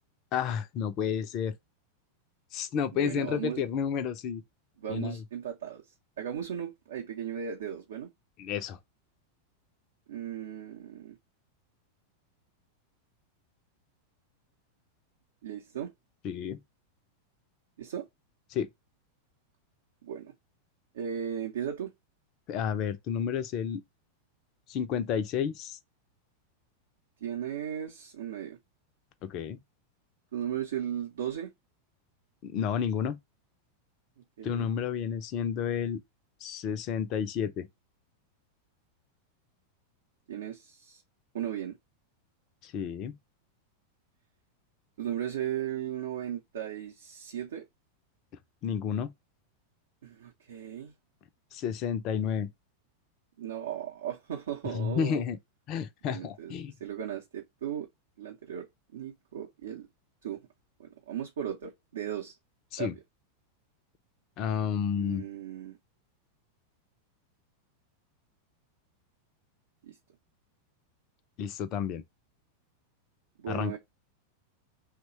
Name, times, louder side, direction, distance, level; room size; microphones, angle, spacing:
voice 1, 0.3-1.5 2.5-4.4 4.9-5.2 8.4-8.8 16.2-16.6 18.5-18.7 22.5-23.8 24.7-25.8 29.2-29.6 32.4-33.2 34.4-36.0 36.4-37.7 42.6-43.2 48.6-49.1 51.5-52.5 54.6-55.4 55.7-56.7 62.7-62.9 64.4-65.2 71.4-72.0 73.5-73.7, left 8 dB, 35° left, 0.4 m, -31 dB
voice 2, 2.9-3.6 4.8-5.8 6.2-8.1 10.1-11.2 15.4-15.9 17.8-18.1 20.0-20.3 20.9-21.9 27.2-28.6 30.3-31.5 34.4-34.7 40.3-41.0 41.3-41.8 45.0-47.7 50.0-50.9 53.4-55.2 56.1-56.5 56.8-57.9 58.2-58.7 58.9-59.9 60.2-60.4 60.8-62.3 62.8-62.9 65.0-65.8 69.8-70.0 73.4-73.8, right 9 dB, 60° right, 0.6 m, -36 dB
3.0 x 2.2 x 4.1 m
figure-of-eight pair, 90°, 0 cm